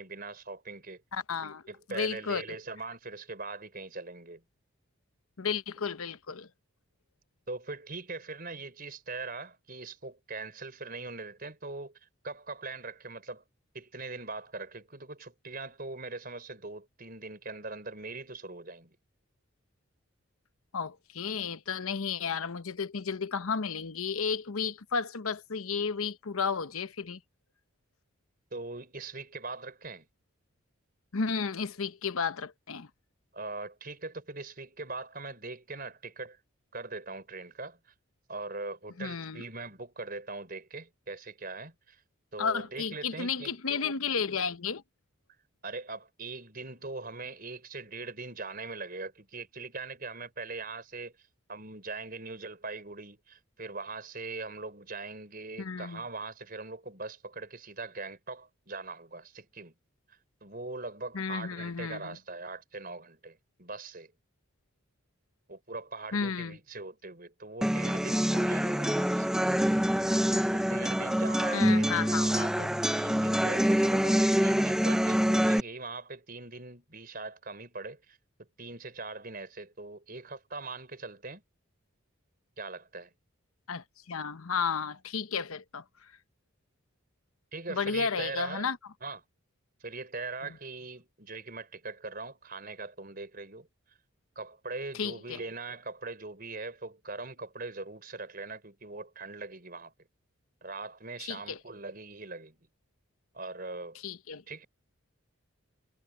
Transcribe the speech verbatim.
बिना शॉपिंग के, हाँ, कि पहले ले ले बिल्कुल सामान फिर उसके बाद ही कहीं चलेंगे। बिल्कुल बिल्कुल। तो फिर ठीक है, फिर ना ये चीज तय रहा कि इसको कैंसिल फिर नहीं होने देते हैं। तो कब का प्लान रखे, मतलब कितने दिन बाद का रखे? क्योंकि देखो छुट्टियां तो मेरे समझ से दो तीन दिन के अंदर अंदर मेरी तो शुरू हो जाएंगी। ओके, तो नहीं यार, मुझे तो इतनी जल्दी कहाँ मिलेंगी। एक वीक फर्स्ट, बस ये वीक पूरा हो जाए फिर ही। तो इस वीक के बाद रखें? हम्म, इस वीक के बाद रखते हैं। अ, ठीक है, तो फिर इस वीक के बाद का मैं देख के ना टिकट कर देता हूँ ट्रेन का। और होटल्स हम्म। भी मैं बुक कर देता हूँ देख के कैसे क्या है। तो और देख कि, लेते हैं कितने कि कितने दिन के ले जाएंगे? अरे अब एक दिन तो हमें एक से डेढ़ दिन जाने में लगेगा, क्योंकि एक्चुअली क्या है ना कि हमें पहले यहाँ से हम जाएंगे न्यू जलपाईगुड़ी। फिर वहां से हम लोग जाएंगे हम्म। कहाँ, वहां से फिर हम लोग को बस पकड़ के सीधा गैंगटॉक जाना होगा, सिक्किम। तो वो लगभग हम्म। आठ हम्म। घंटे का हम्म। रास्ता है, आठ से नौ घंटे, बस से। वो पूरा पहाड़ियों के हम्म। बीच से होते हुए, तो वो डेढ़ दिन तो हमें लगेगा बस में। डेढ़ दिन जाने हम्म, में। हाँ हाँ। फिर उसके बाद तीन दिन तो वहां पे लगेंगे ही, वहां पे तीन दिन भी शायद कम ही पड़े। तो तीन से चार दिन ऐसे, तो एक हफ्ता मान के चलते हैं। क्या लगता है? अच्छा, हाँ ठीक है फिर तो। ठीक है, फिर ये बढ़िया तय रहेगा, रहा। है ना। हाँ, फिर ये तय रहा कि जो है कि मैं टिकट कर रहा हूँ, खाने का तुम देख रही हो। कपड़े जो ठीक भी है। लेना है, कपड़े जो भी है वो गर्म कपड़े जरूर से रख लेना, क्योंकि वो ठंड लगेगी वहां पे, रात में ठीक शाम है। को लगेगी ही लगेगी। और ठीक है। ठीक।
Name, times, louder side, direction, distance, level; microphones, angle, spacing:
voice 1, 0.0-1.0 1.7-4.4 7.5-12.0 12.2-13.4 13.7-19.0 28.5-30.1 33.3-36.4 36.7-37.8 38.3-42.0 42.3-43.5 45.6-51.1 51.5-59.7 60.4-64.1 65.5-69.3 70.5-81.4 82.6-83.1 87.5-88.7 89.0-89.2 89.8-93.7 94.3-99.9 100.6-102.6 103.3-104.0 104.5-104.6, right 3 dB, 40° right, 4.7 m, -41 dB
voice 2, 1.1-1.6 1.9-2.4 5.4-6.5 20.7-27.2 31.1-32.9 39.0-39.4 42.4-44.8 55.6-56.0 61.1-62.2 66.1-66.6 71.5-72.7 83.7-85.8 87.7-88.8 94.9-95.4 101.2-101.6 104.0-104.4, left 5 dB, 80° left, 0.9 m, -33 dB
sound 1, 67.6-75.6, equal, 5° right, 0.5 m, -26 dB
head